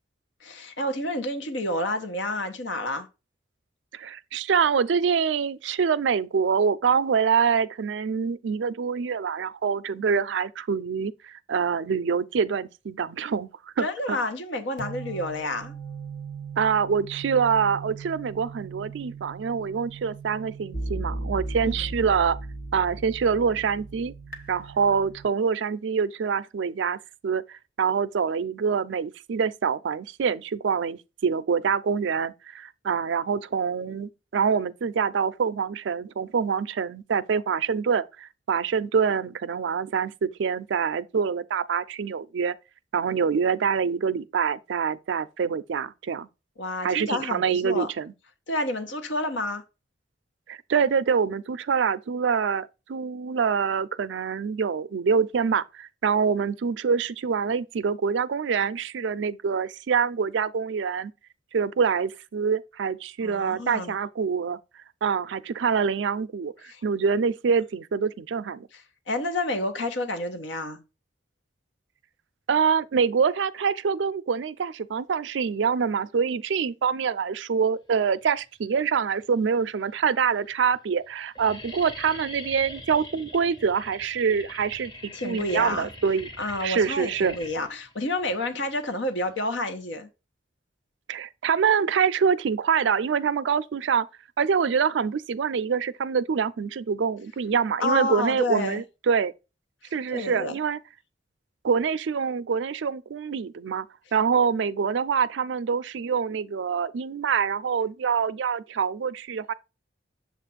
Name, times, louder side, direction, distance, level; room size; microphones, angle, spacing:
voice 1, 0.4-3.1 13.8-15.7 21.6-21.8 46.6-47.9 48.5-49.6 63.2-63.9 66.6-66.8 69.1-70.8 85.1-85.9 86.4-90.1 97.8-98.8 100.1-100.6, left 1 dB, 80° left, 1.0 m, -29 dB
voice 2, 3.9-13.5 13.8-14.2 16.6-22.4 22.7-24.1 24.5-42.5 42.9-46.3 46.8-48.1 50.5-61.1 61.5-64.6 65.0-68.7 72.5-86.3 86.6-87.4 91.1-94.1 94.4-99.3 99.9-100.8 101.6-103.9 104.1-109.5, right 6 dB, 75° right, 0.4 m, -25 dB
sound 1, 14.8-25.3, right 3 dB, 50° left, 1.3 m, -37 dB
sound 2, 78.8-79.3 80.0-80.1 80.4-80.7 81.0-89.9, left 1 dB, 20° left, 1.1 m, -43 dB
7.3 x 2.5 x 5.6 m
head